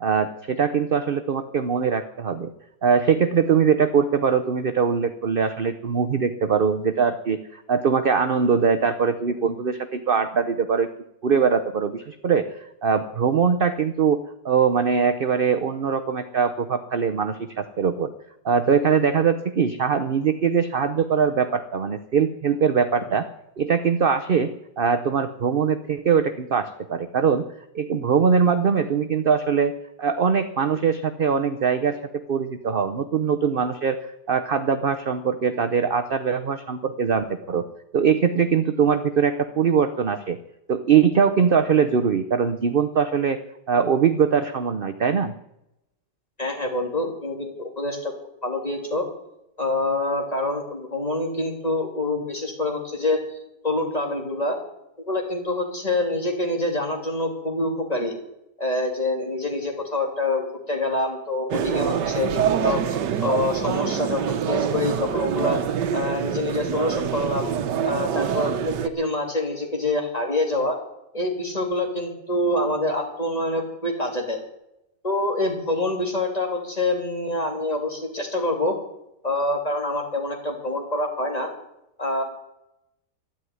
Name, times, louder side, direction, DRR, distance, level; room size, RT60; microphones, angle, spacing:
voice 1, 0.0-2.5 2.8-10.9 11.2-12.5 12.8-18.1 18.4-23.3 23.6-27.4 27.7-29.7 30.0-34.0 34.3-37.6 37.9-40.4 40.7-43.4 43.7-45.3, right 6 dB, 45° right, 8 dB, 0.7 m, -22 dB
voice 2, 46.4-48.1 48.4-49.0 49.6-53.2 53.6-54.6 55.1-58.1 58.6-65.6 65.9-67.5 67.8-68.5 68.8-70.8 71.1-74.4 75.0-78.8 79.2-81.5 82.0-82.2, left 2 dB, 20° left, 2 dB, 3.0 m, -26 dB
sound 1, 61.5-68.9, right 8 dB, 90° right, 1.5 m, -25 dB
13.0 x 10.5 x 9.5 m, 0.85 s
omnidirectional pair, 1.8 m